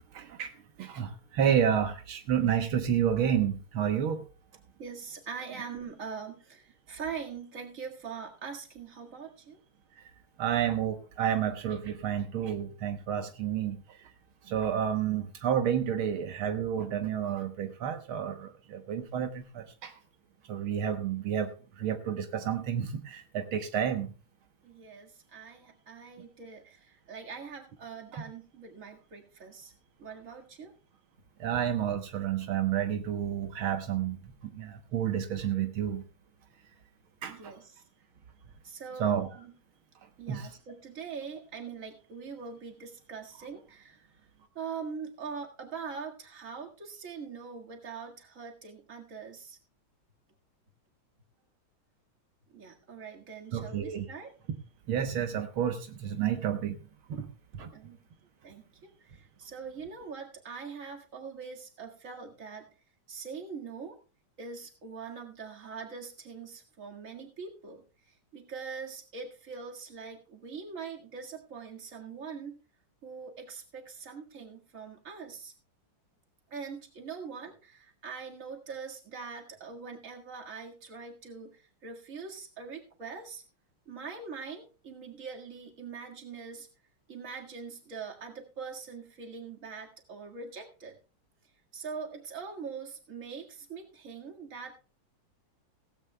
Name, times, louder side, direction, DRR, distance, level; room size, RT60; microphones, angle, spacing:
voice 1, 0.1-0.5 0.8-4.2 10.4-13.8 14.5-19.9 20.5-21.5 21.8-24.1 28.1-28.2 31.4-34.2 34.4-36.0 37.2-37.5 39.0-39.3 40.3-40.5 53.5-54.1 54.9-56.8 57.1-57.3 57.5-57.7, right 9 dB, 80° right, 6 dB, 1.9 m, -30 dB
voice 2, 4.8-9.6 24.6-29.7 30.0-30.7 37.3-37.8 38.6-39.5 40.2-44.1 44.6-49.6 52.5-54.3 57.7-58.0 58.4-62.7 63.1-64.0 64.4-67.8 68.3-72.6 73.0-75.5 76.5-83.4 83.9-86.7 87.1-91.0 91.7-94.7, right 5 dB, 40° right, 1 dB, 2.1 m, -43 dB
16.5 x 16.0 x 2.2 m, 0.34 s
omnidirectional pair, 2.3 m